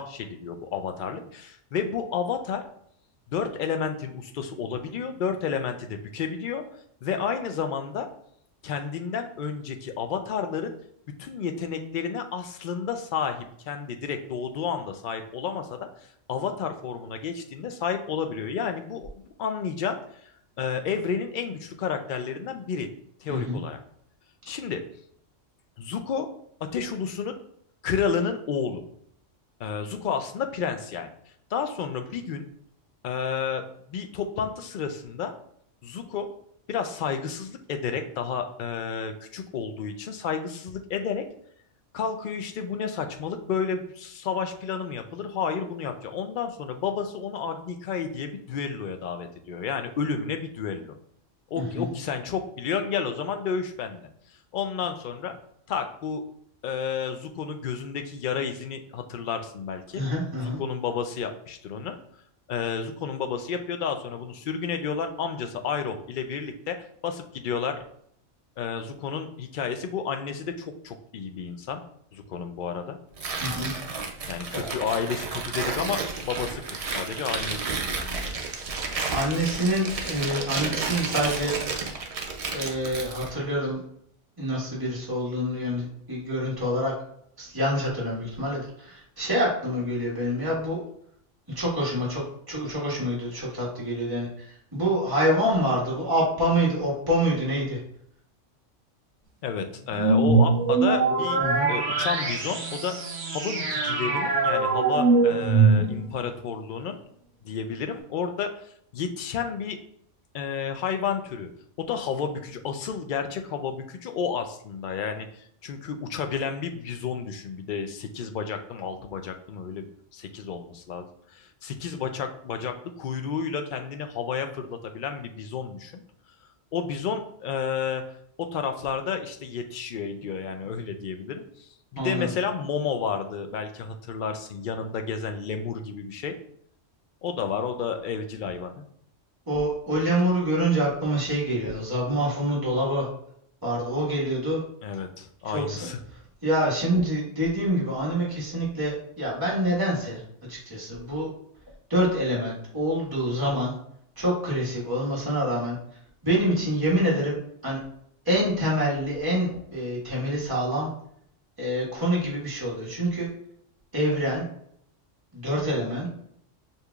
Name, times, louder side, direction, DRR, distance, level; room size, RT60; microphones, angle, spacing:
voice 1, 0.0-2.6 3.3-6.6 7.0-8.1 8.6-10.7 11.2-15.9 16.3-19.1 19.4-20.0 20.6-22.9 23.2-23.8 24.5-24.8 25.8-26.3 26.7-27.3 27.8-28.8 29.6-31.1 31.5-32.4 33.0-33.6 33.9-35.3 35.8-36.3 36.7-41.3 41.9-50.9 51.5-54.1 54.5-55.3 55.7-56.2 56.6-60.0 60.6-62.0 62.5-66.8 67.0-67.8 68.6-71.8 72.1-73.0 74.3-77.6 77.9-78.2 99.4-101.4 101.7-103.0 103.3-107.0 107.4-108.7 108.9-109.8 110.3-111.5 111.8-119.9 120.1-126.0 126.7-128.0 128.4-136.4 137.2-138.8 144.8-146.0, left 6 dB, 60° left, 6 dB, 0.5 m, -31 dB
voice 2, 23.3-23.6 51.5-51.9 59.9-60.6 73.4-73.7 74.2-74.7 79.1-81.6 82.5-83.8 84.4-86.9 87.4-90.8 91.5-97.8 101.4-101.7 132.0-132.3 137.9-138.0 139.5-143.1 143.6-144.6 145.5-145.9 146.4-150.2 150.5-151.3 151.9-153.7 154.2-155.8 156.2-157.4 157.6-157.8 158.2-160.9 161.6-163.3 163.9-164.4 165.3-166.1, equal, 20° right, -6 dB, 1.5 m, -26 dB
Tearing, 73.2-83.3, right 4 dB, 55° right, 0.4 m, -32 dB
sound 1, 99.9-106.2, right 4 dB, 75° right, 1.1 m, -22 dB
6.5 x 2.7 x 2.3 m, 0.68 s
omnidirectional pair, 1.3 m